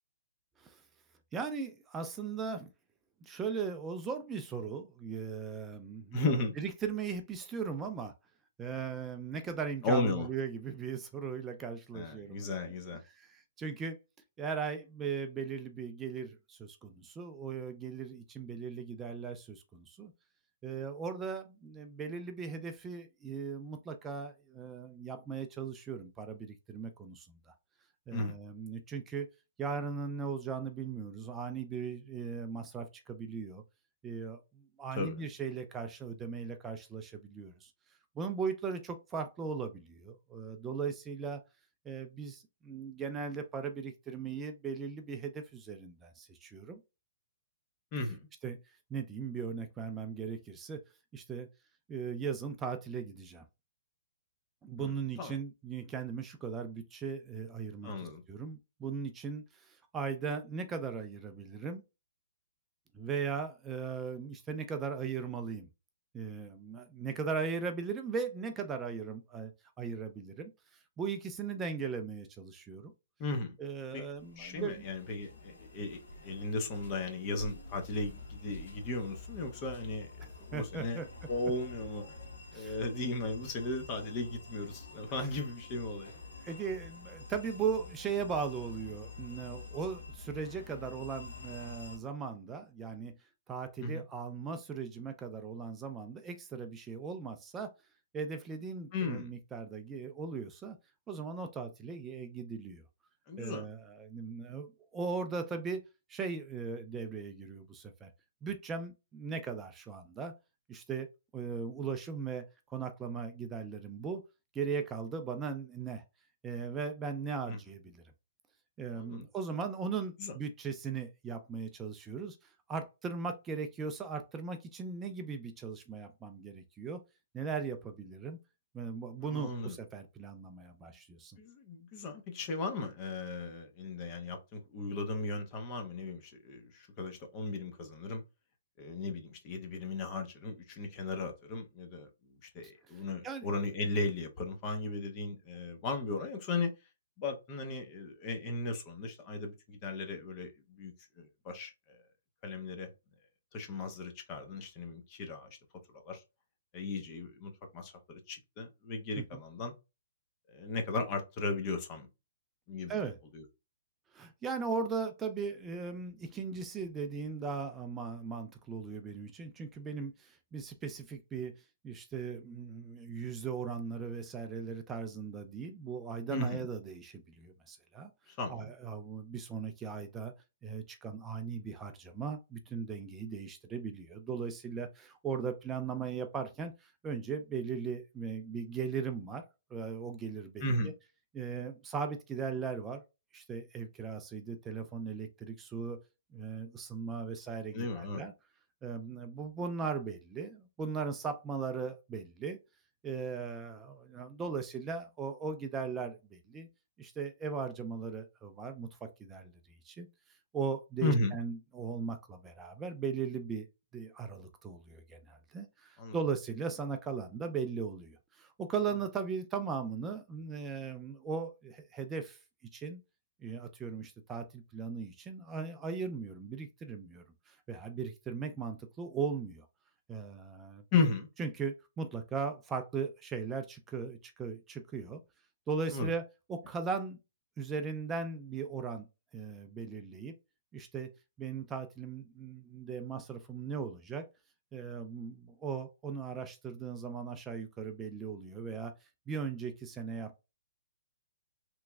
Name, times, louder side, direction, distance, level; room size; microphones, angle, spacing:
voice 1, 1.3-2.7 3.2-6.2 6.6-8.1 8.6-12.5 13.1-14.0 14.4-20.1 20.6-27.5 28.1-29.3 29.6-33.6 34.0-37.7 38.2-41.4 41.9-46.8 48.4-48.6 48.9-50.8 51.1-51.5 51.9-53.4 54.6-61.8 62.9-65.7 66.1-69.5 69.8-70.5 71.0-72.9 73.6-74.9 80.5-81.3 82.5-82.8 86.4-93.1 93.5-97.7 98.1-100.8 101.1-102.8 103.4-105.8 106.1-108.1 108.4-110.3 110.7-111.1 111.3-112.4 112.7-114.2 114.5-116.0 116.4-118.0 118.8-122.4 122.7-127.0 127.3-128.4 128.7-131.4 142.6-143.5 159.2-159.3 162.9-163.2 164.1-171.5 171.8-178.1 178.5-180.3 180.6-189.5 189.7-190.6 191.3-193.0 193.3-196.0 196.3-198.3 198.8-202.6 203.0-206.7 207.0-209.5 209.8-210.1 210.5-213.7 213.9-222.4 222.7-223.0 223.4-229.7 230.1-230.8 231.4-235.2 235.7-237.2 237.6-239.1 239.3-240.3 240.7-241.1 241.4-244.3 244.7-248.9 249.3-250.4, right 5 dB, 10° right, 0.3 m, -38 dB
voice 2, 6.1-6.5 9.8-10.3 11.9-13.0 28.1-28.4 35.0-35.1 47.9-48.3 54.8-55.4 57.8-58.2 73.2-73.6 73.9-74.1 74.4-80.1 80.4-81.0 81.3-82.2 82.5-86.1 93.8-94.0 98.9-99.3 103.3-103.6 117.5-117.6 118.9-119.2 120.2-120.3 129.3-129.8 130.8-130.9 131.4-138.2 138.8-142.1 142.5-146.7 147.2-152.0 152.4-152.9 153.5-155.6 155.9-156.2 156.7-159.7 160.5-162.1 162.7-163.1 163.3-163.4 176.3-176.7 178.4-178.7 190.6-190.9 197.7-198.2 211.0-211.4 216.0-216.2 230.9-231.3 235.9-236.1, left 3 dB, 25° left, 0.7 m, -36 dB
sound 1, 73.9-92.0, left 3 dB, 75° left, 1.1 m, -48 dB
3.4 x 3.0 x 2.2 m
hypercardioid pair, 170°, 0 cm